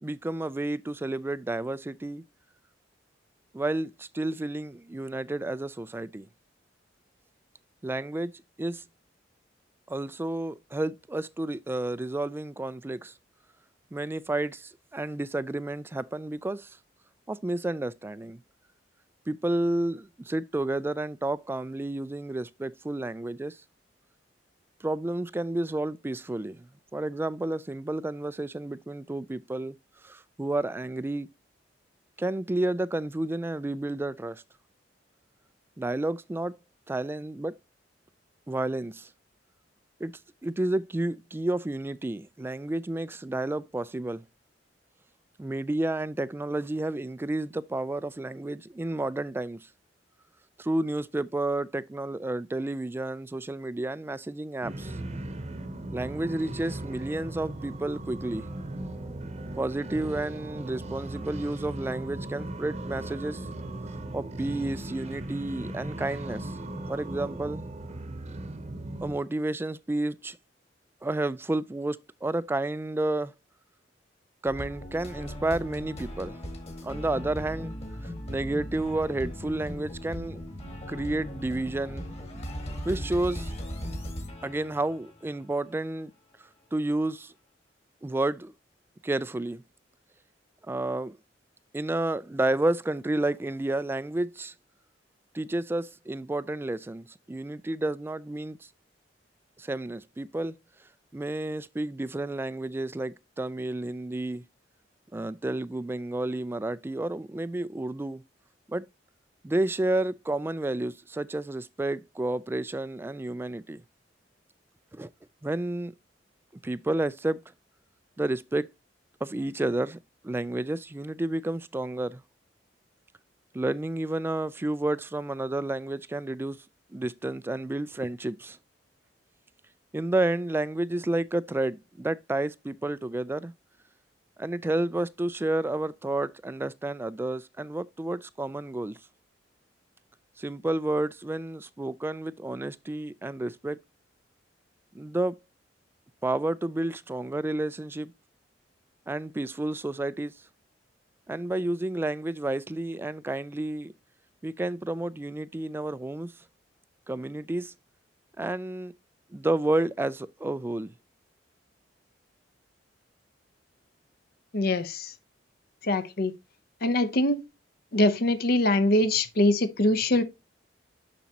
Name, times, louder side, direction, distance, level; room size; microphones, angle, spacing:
voice 1, 0.0-2.2 3.5-6.3 7.8-8.3 8.6-8.8 9.9-13.1 13.9-16.8 17.3-18.4 19.3-23.6 24.8-29.8 30.0-31.3 32.2-34.4 35.8-36.6 36.9-37.6 38.5-39.1 40.0-40.1 40.4-44.2 45.4-49.7 50.6-55.0 55.9-58.5 59.6-63.5 64.1-66.6 66.9-67.7 69.0-70.4 71.0-73.3 74.4-76.4 76.8-77.7 78.0-80.4 80.9-82.1 82.8-83.5 84.4-86.1 86.7-87.3 88.0-88.5 89.0-89.6 90.7-91.2 91.7-94.5 95.3-98.6 99.6-100.5 101.1-104.4 105.1-108.2 108.7-108.9 109.4-113.8 114.9-115.1 115.4-115.9 116.6-117.4 118.2-118.7 119.2-120.0 120.2-122.2 123.5-126.6 126.9-128.6 129.9-133.5 134.4-139.0 140.4-143.8 144.9-145.3 146.2-148.1 149.1-150.5 151.3-153.9 154.4-156.3 157.1-157.7 158.4-158.9 159.3-160.9, right 2 dB, 15° right, 0.3 m, -31 dB
sound 1, 54.6-69.1, right 1 dB, 40° right, 0.9 m, -37 dB
sound 2, 74.5-85.6, equal, 35° left, 2.0 m, -38 dB
voice 2, 164.5-165.1 165.8-166.3 166.8-167.4 167.9-170.2, left 1 dB, 60° left, 0.8 m, -23 dB
6.9 x 6.2 x 2.8 m
head